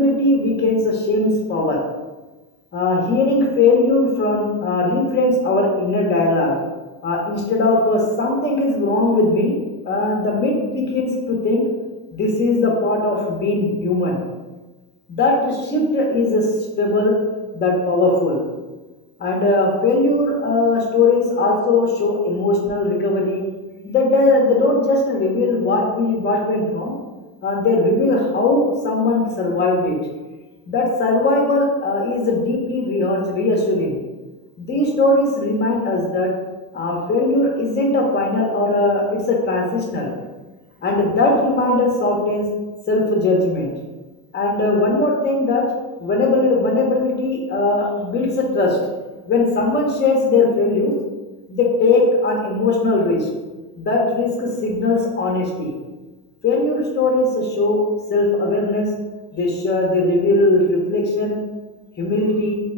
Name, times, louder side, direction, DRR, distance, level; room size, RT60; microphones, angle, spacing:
voice 1, 0.0-1.8 2.7-6.5 7.0-9.5 9.8-11.6 12.1-14.2 15.1-16.5 16.8-17.1 17.5-18.4 19.2-23.4 23.8-26.9 27.4-30.0 30.7-34.0 34.6-36.3 36.7-40.1 40.8-42.4 42.9-43.7 44.3-45.6 46.0-48.8 49.3-50.9 51.5-53.3 53.8-55.8 56.4-57.8 58.1-58.9 59.3-61.4 62.0-62.6, left 2 dB, 25° left, -1 dB, 0.9 m, -19 dB
3.1 x 2.2 x 4.3 m, 1.2 s
cardioid pair, 110°, 42 cm